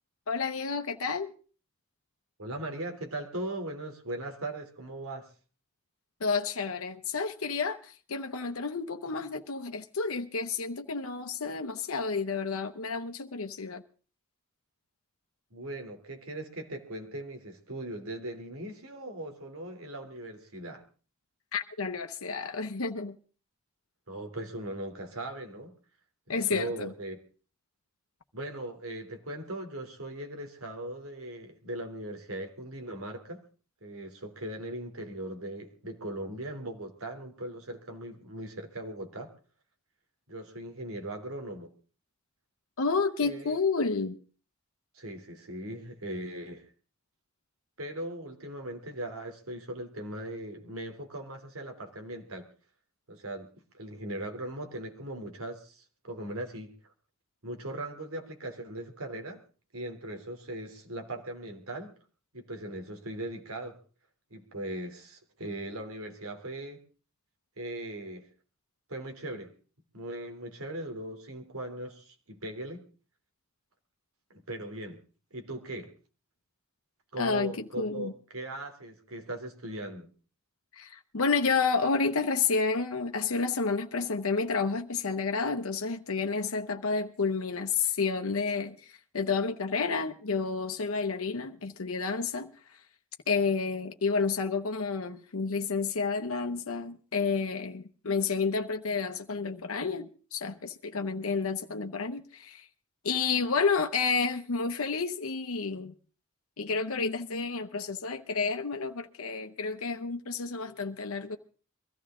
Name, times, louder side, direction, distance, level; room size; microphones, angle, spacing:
voice 1, 0.3-1.3 6.2-13.8 21.5-23.2 26.3-26.9 42.8-44.2 77.2-78.1 80.7-92.8 93.3-102.7 103.0-105.9 106.6-111.4, left 4 dB, 80° left, 0.9 m, -30 dB
voice 2, 2.4-5.3 15.5-20.8 24.1-25.7 26.3-27.2 28.3-33.4 33.8-39.3 40.3-41.7 43.2-43.6 44.9-46.7 47.8-52.5 53.1-53.5 53.7-56.7 57.4-59.4 59.7-61.9 62.3-63.8 64.3-66.8 67.6-68.3 68.9-69.5 69.9-72.8 74.3-75.0 75.3-75.9 77.1-80.1, right 1 dB, 80° right, 3.1 m, -39 dB
22.5 x 14.5 x 3.7 m
head